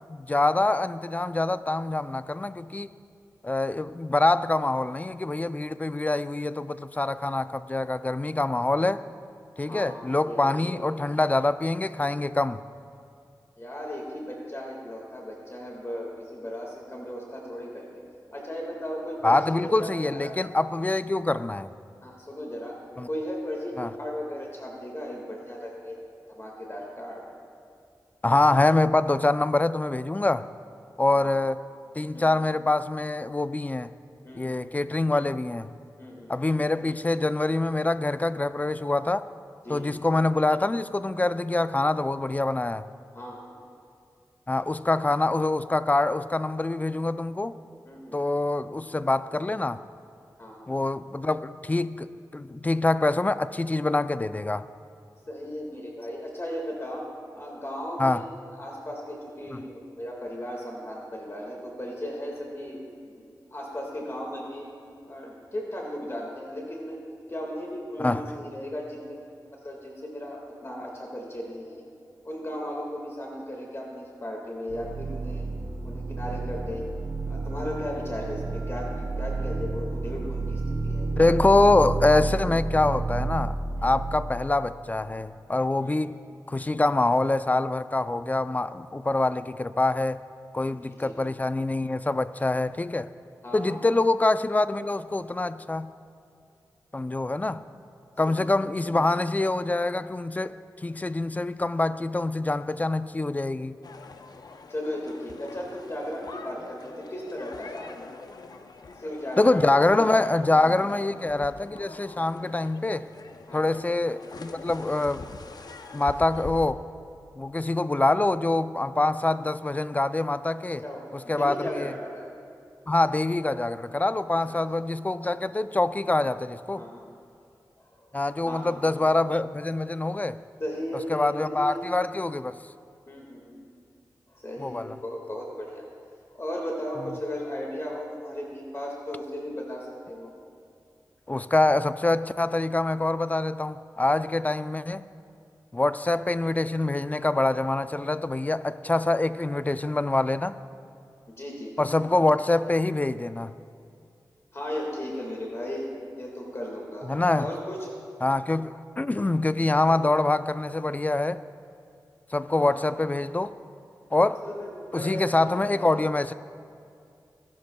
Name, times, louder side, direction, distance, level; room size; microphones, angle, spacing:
voice 1, 0.1-2.9 3.4-9.0 9.6-12.6 19.2-21.7 23.0-23.1 23.8-23.9 28.2-30.5 31.0-31.6 32.0-33.9 34.3-35.7 36.3-39.3 39.7-42.8 44.5-47.5 48.1-49.8 50.7-52.1 52.3-54.6 58.0-58.2 68.0-68.2 81.2-83.6 83.8-86.2 86.5-90.2 90.5-93.1 93.5-95.9 96.9-97.6 98.2-100.6 100.8-103.8 109.4-113.1 113.5-115.4 115.9-116.8 117.4-120.8 121.1-121.9 122.9-126.8 128.1-130.4 131.1-132.6 134.6-135.0 141.3-145.0 145.7-150.6 151.8-153.5 157.0-157.5 158.2-161.4 162.3-163.5 164.1-164.4 164.9-166.3, left 2 dB, 20° left, 0.4 m, -25 dB
voice 2, 9.7-11.1 13.6-18.0 18.3-20.4 22.0-22.7 23.1-26.0 26.3-27.3 31.1-31.3 32.1-32.3 34.2-34.6 36.0-36.3 39.6-39.9 43.1-43.5 47.8-48.2 50.4-50.7 55.3-57.0 57.3-58.3 58.5-62.8 63.1-64.6 65.1-67.0 67.3-69.2 69.6-71.8 72.2-75.5 75.8-76.8 77.3-78.9 79.2-81.1 83.8-83.9 85.8-86.0 90.9-91.1 93.4-93.8 98.3-99.1 104.7-108.1 108.9-109.7 110.2-110.9 112.1-112.2 113.5-113.7 120.8-122.2 124.5-124.6 126.8-127.1 127.9-128.1 128.4-128.9 130.6-131.8 133.1-133.6 134.3-135.9 136.3-140.3 151.4-151.7 154.5-155.9 156.1-157.1 157.4-157.9 159.7-160.0 162.6-162.9 164.4-165.2 165.6-165.9, equal, 40° left, 1.9 m, -36 dB
sound 1, 74.7-84.5, right 3 dB, 50° right, 1.4 m, -31 dB
sound 2, 103.8-116.7, left 4 dB, 65° left, 0.6 m, -44 dB
19.5 x 12.0 x 2.3 m
cardioid pair, 55°, 7 cm